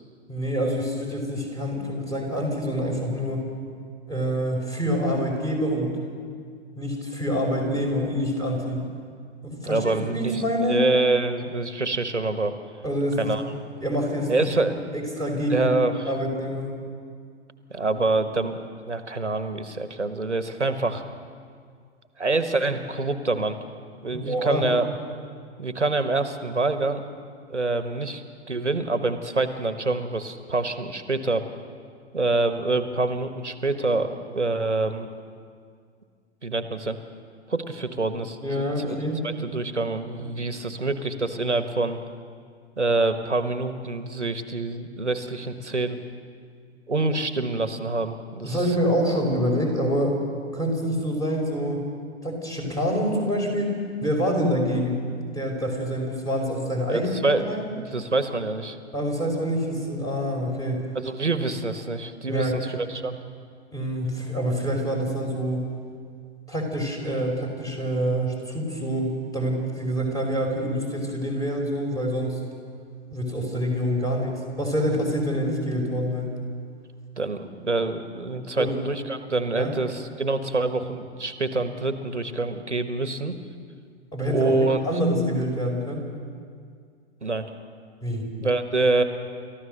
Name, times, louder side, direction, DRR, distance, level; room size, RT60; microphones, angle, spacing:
voice 1, 0.3-3.5 4.1-6.0 6.8-8.9 9.4-10.8 12.8-13.4 13.8-14.5 14.9-15.7 16.1-16.7 24.1-24.7 38.4-39.2 40.2-40.3 48.4-50.2 50.5-51.9 52.2-57.2 57.5-57.6 58.9-60.9 62.3-62.6 63.7-65.7 66.5-72.4 73.1-76.4 78.5-78.7 79.5-79.7 84.1-84.6 84.8-86.0 88.0-88.3, equal, 10° left, 1 dB, 5.3 m, -26 dB
voice 2, 9.7-10.4 10.7-12.6 13.2-13.4 14.3-14.8 15.5-15.9 17.7-18.6 18.8-21.0 22.2-23.6 24.0-24.8 25.6-27.0 27.5-28.2 28.5-31.4 32.1-35.1 36.4-37.0 37.5-39.0 39.2-42.0 42.8-46.0 46.9-48.6 56.9-58.8 60.9-63.2 77.2-83.4 84.3-84.8 87.2-87.5 88.4-89.0, right 3 dB, 90° right, 9 dB, 1.5 m, -26 dB
30.0 x 14.0 x 6.7 m, 2.1 s
figure-of-eight pair, 105°, 34 cm